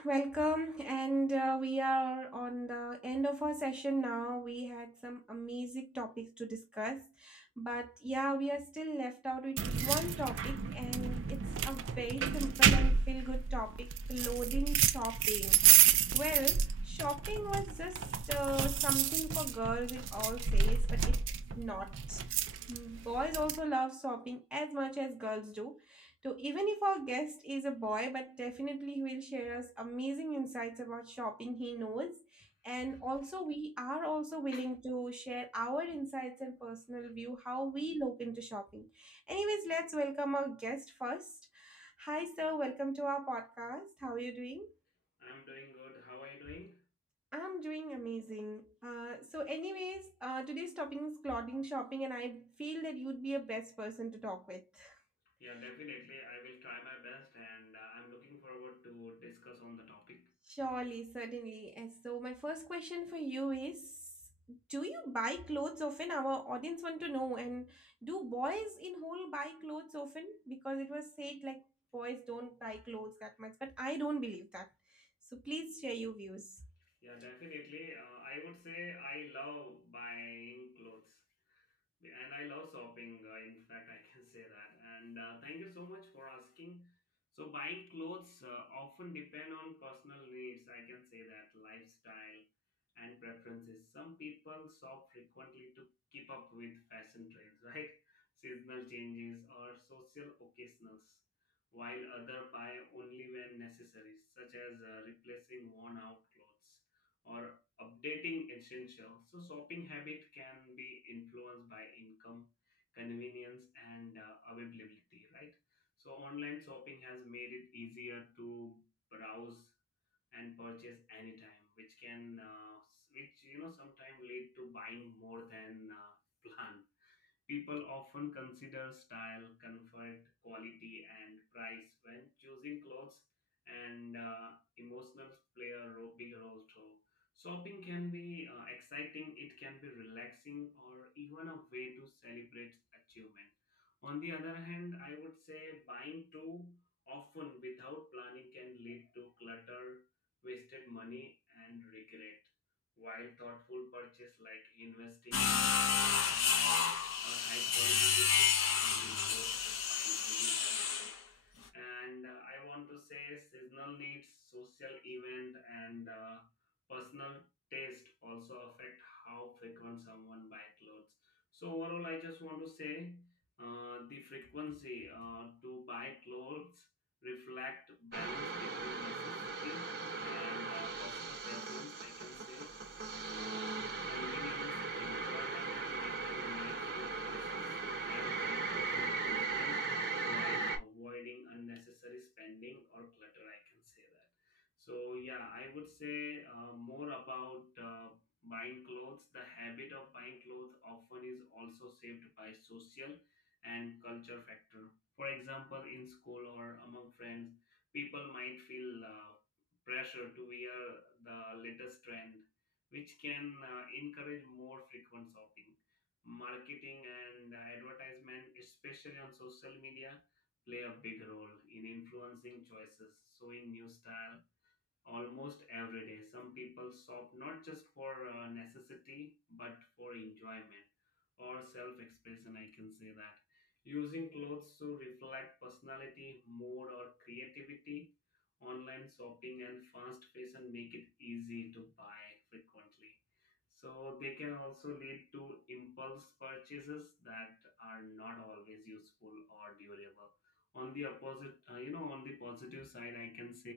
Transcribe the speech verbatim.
Welcome, and uh, we are on the end of our session now. We had some amazing topics to discuss, but yeah, we are still left out with one topic, and it's a very simple and feel good topic clothing shopping. Well, shopping was just uh, something for girls, it all says, but it's not. Boys also love shopping as much as girls do. So even if our guest is a boy, but definitely he will share us amazing insights about shopping he knows. And also we are also willing to share our insights and personal view how we look into shopping. Anyways, let's welcome our guest first. Hi sir, welcome to our podcast. How are you doing? I'm doing good. How are you doing? I'm doing amazing. Uh, so, anyways, uh, today's topic is clothing shopping, and I feel that you'd be a best person to talk with. Yeah, definitely. I will try my best and uh, I'm looking forward to discuss on the topic. Surely, certainly. And so, my first question for you is: do you buy clothes often? Our audience want to know. And do boys in whole buy clothes often? Because it was said like boys don't buy clothes that much, but I don't believe that. So, please share your views. Yeah, definitely. Uh, I would say I love buying clothes and I love shopping. Uh, in fact, I can say that. And uh, thank you so much for asking. So, buying clothes uh, often depend on personal needs. I can say that lifestyle and preferences. Some people shop frequently to keep up with fashion trends, right? Seasonal changes or social occasionals, while other buy only when necessary, such as uh, replacing worn-out clothes or updating essential. So shopping habit can be influenced by income, convenience, and uh, availability, right? So online shopping has made it easier to browse and purchase anytime, which can uh, s- which you know sometimes lead to buying more than uh, planned. People often consider style, comfort, quality, and price when choosing clothes, and uh, emotional play a ro- big role too. Shopping can be uh, exciting, it can be relaxing, or even a way to celebrate achievement. On the other hand, I would say buying too often without planning can lead to clutter, wasted money, and regret. While thoughtful purchase like investing or high quality pieces can be both satisfying and rewarding. And uh, I want to say seasonal needs, social event, and uh, personal taste also affect how frequent someone buy clothes. So overall, I just want to say uh, the frequency uh, to buy clothes reflect balance between necessity and uh, personal preference. I can say uh, convenience, enjoyment, making mindful choices help people feel confident while avoiding unnecessary spending or clutter. I can say that. So yeah, I would say uh, more about uh, buying clothes. The habit of buying clothes often is also shaped by social and culture factor. For example, in school or among friends, people might feel uh, pressure to wear the latest trend, which can uh, encourage more frequent shopping. Marketing and advertisement, especially on social media, play a big role in influencing choices, showing new style almost every day. Some people shop not just for uh, necessity but for enjoyment or self expression, I can say that. Using clothes to reflect personality, mood, or creativity, online shopping and fast fashion make it easy to buy frequently. So they can also lead to impulse purchases that are not always useful or durable. On the opposite, uh, you know, on the positive side, I can say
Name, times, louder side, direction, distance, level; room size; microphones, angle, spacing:
voice 1, 0.0-21.2 21.6-22.3 22.7-44.7 47.3-54.9 60.5-63.9 64.5-71.6 71.9-74.7 75.4-76.4, right 1 dB, 5° right, 0.7 m, -38 dB
sound 1, 9.6-23.6, right 7 dB, 65° right, 0.4 m, -30 dB
voice 2, 45.2-46.8 55.4-60.3 77.0-81.2 81.5-81.7 82.0-86.9 87.4-92.5 93.0-101.1 101.7-106.8 107.2-112.5 112.9-115.6 116.0-119.7 120.3-127.2 127.5-133.2 133.7-137.0 137.4-143.5 143.8-150.1 150.4-152.4 153.0-156.9 157.2-166.5 166.9-171.1 171.5-176.9 177.2-179.9 180.2-182.7 183.2-189.9 190.2-203.3 203.6-209.4 209.9-212.4 212.9-215.7 216.2-220.2 220.7-224.4 225.0-230.9 231.4-238.1 238.6-243.2 243.8-250.3 250.7-253.7, left 3 dB, 45° left, 0.9 m, -49 dB
sound 2, 155.3-161.2, left 7 dB, 85° left, 0.7 m, -31 dB
sound 3, 178.1-190.8, right 4 dB, 50° right, 0.9 m, -38 dB
4.8 x 2.2 x 2.6 m
head